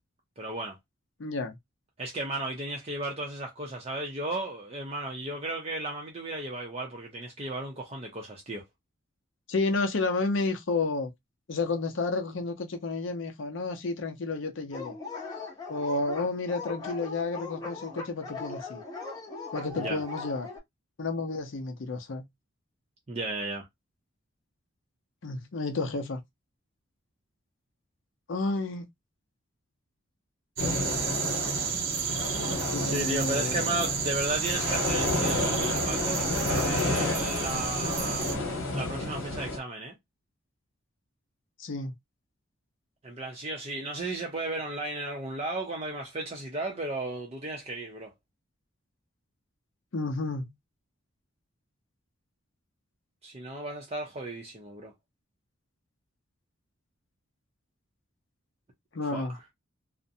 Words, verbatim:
Pero bueno. Ya. Es que, hermano, hoy tenías que llevar todas esas cosas, ¿sabes? Yo, hermano, yo creo que la mami te hubiera llevado igual porque tenías que llevar un cojón de cosas, tío. Sí, no, sí, la mami me dijo, o sea, cuando estaba recogiendo el coche con ella, me dijo, no, sí, tranquilo, yo te llevo. O, oh, mira, tranquilo, ya recogemos el coche para que puedas ir, para que te Ya, podamos llevar. Una movida así mentirosa. ya, ya, ya. Mm, ahí tu jefa. Ay, Sí, tío, pero es que, hermano, de verdad tienes que hacer esto de Paco, la, la próxima fecha de examen, ¿eh? sí. En plan, sí o sí. No sé si se puede ver online en algún lado cuando hay más fechas y tal, pero tú tienes que ir, bro. Ujú. Si no, vas a estar jodidísimo, bro. Fua. Claro.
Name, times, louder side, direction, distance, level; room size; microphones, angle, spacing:
voice 1, 0.4-0.8 2.0-8.7 19.8-20.0 23.1-23.7 32.8-39.9 43.0-48.1 53.2-54.9 59.0-59.4, right 2 dB, 30° right, 0.5 m, -35 dB
voice 2, 1.2-1.5 9.5-11.1 11.5-14.9 15.7-18.8 19.5-20.5 21.0-22.2 25.2-26.2 28.3-28.9 32.7-33.6 41.6-41.9 49.9-50.5 58.9-59.3, left 3 dB, 65° left, 0.6 m, -31 dB
Dog, 14.7-20.6, left 4 dB, 20° left, 0.6 m, -39 dB
sound 1, 30.6-39.6, left 2 dB, 85° left, 1.0 m, -31 dB
sound 2, 30.6-38.4, right 7 dB, 70° right, 0.6 m, -32 dB
2.5 x 2.1 x 2.6 m
head